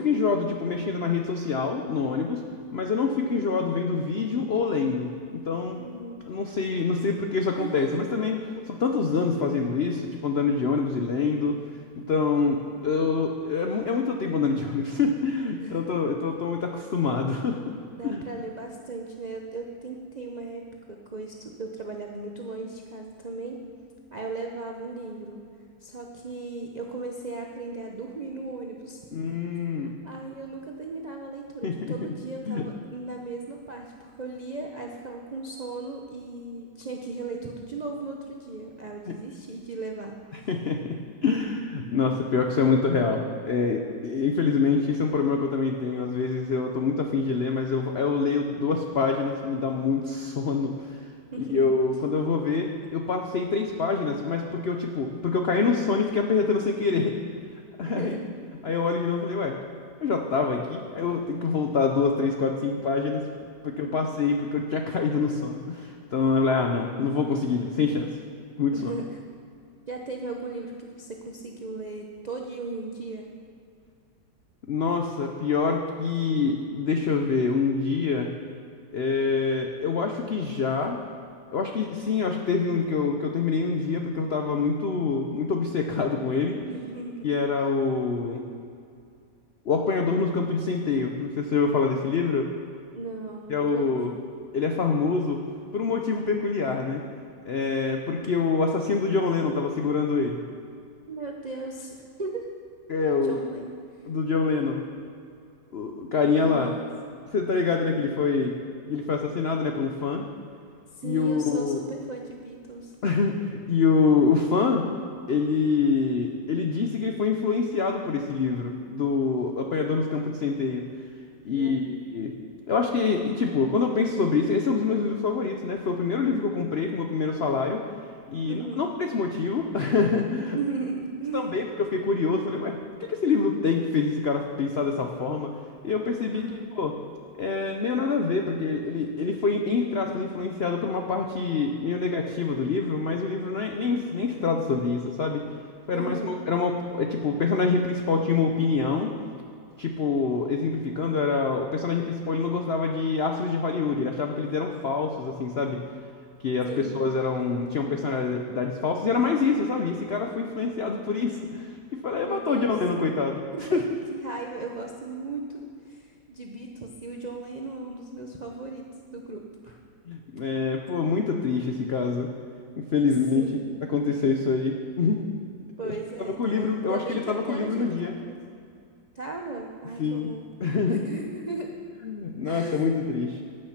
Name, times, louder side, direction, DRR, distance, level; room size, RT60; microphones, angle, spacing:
voice 1, 0.0-2.4 2.7-5.8 6.3-8.4 8.7-11.6 12.0-17.7 18.0-18.2 29.1-29.9 31.6-31.9 32.5-32.6 39.1-39.2 40.5-51.0 51.5-57.1 57.8-58.1 58.6-59.5 60.0-63.2 63.6-68.1 68.6-68.9 74.7-78.3 78.9-81.0 81.5-86.6 87.2-88.4 89.7-92.5 93.5-94.1 94.5-95.4 95.7-97.0 97.4-100.4 102.9-103.4 104.0-104.8 105.7-106.7 107.3-108.5 108.9-110.2 111.0-111.8 113.0-114.8 115.3-120.8 121.4-122.4 122.7-127.8 128.3-130.6 131.3-135.5 135.8-136.5 136.8-137.0 137.4-145.5 145.9-149.1 149.8-155.8 156.4-163.8 170.1-172.3 172.8-173.5 173.9-175.3 175.8-175.9 176.4-178.1 180.0-180.3 180.6-181.1 182.0-183.4, left 4 dB, 75° left, 3 dB, 0.5 m, -26 dB
voice 2, 5.8-6.2 7.6-8.0 15.6-15.9 17.9-23.6 24.1-25.4 25.8-29.0 29.8-40.5 51.3-51.7 57.8-58.2 63.7-63.9 68.7-69.2 69.9-73.3 86.7-87.3 92.9-94.2 101.1-102.5 103.1-103.7 106.4-106.9 110.9-113.0 121.5-122.1 128.4-128.9 130.5-131.6 136.3-136.6 145.9-146.4 156.6-157.0 162.2-162.7 163.5-163.8 164.1-168.9 169.1-169.8 173.3-173.7 175.8-178.4 179.1-180.5 180.9-181.7 182.4-182.8, right 3 dB, 75° right, 1 dB, 0.4 m, -36 dB
14.5 x 6.5 x 5.8 m, 2.4 s
omnidirectional pair, 2.0 m